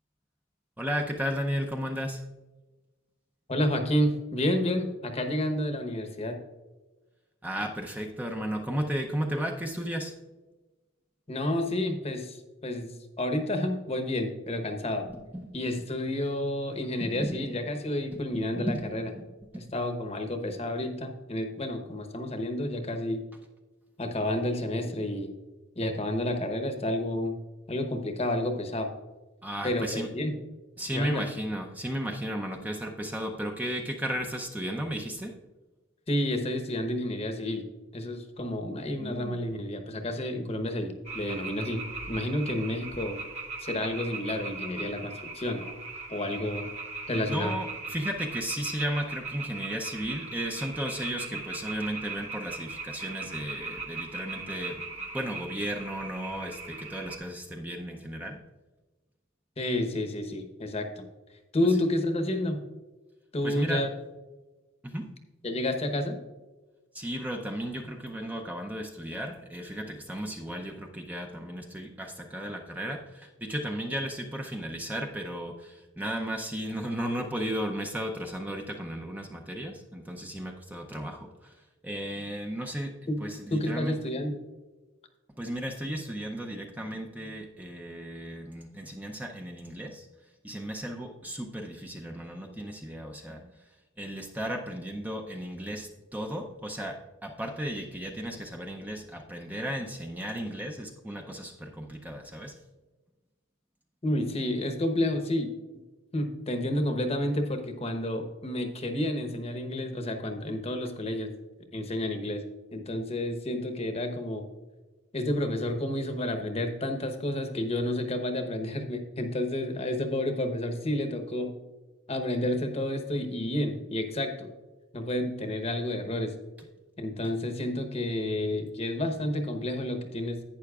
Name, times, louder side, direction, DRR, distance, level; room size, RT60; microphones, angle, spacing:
voice 1, 0.8-2.2 7.4-10.1 15.1-15.5 17.0-17.5 18.6-19.3 19.5-19.7 29.4-30.1 30.8-35.3 39.0-39.4 47.3-58.4 63.4-63.8 64.8-65.0 66.9-81.5 81.8-84.0 85.4-90.1 90.4-93.5 94.0-102.6, equal, 10° right, 2 dB, 0.6 m, -34 dB
voice 2, 3.5-6.4 11.3-15.1 15.5-19.1 19.5-23.2 24.0-25.3 25.8-27.4 27.7-28.9 29.6-30.4 30.9-31.3 36.1-37.6 37.9-41.8 42.1-43.2 43.6-45.7 46.1-46.7 47.1-47.5 59.6-61.0 61.5-62.6 63.3-63.9 65.4-66.2 83.1-83.2 83.5-84.4 104.0-105.5 106.1-111.3 111.7-112.4 112.7-114.4 115.1-121.6 122.1-124.5 124.9-126.3 127.0-130.4, left 1 dB, 30° left, 6 dB, 0.9 m, -30 dB
sound 1, 41.0-57.2, right 3 dB, 35° right, 1.3 m, -39 dB
11.5 x 9.0 x 2.4 m, 1.2 s
head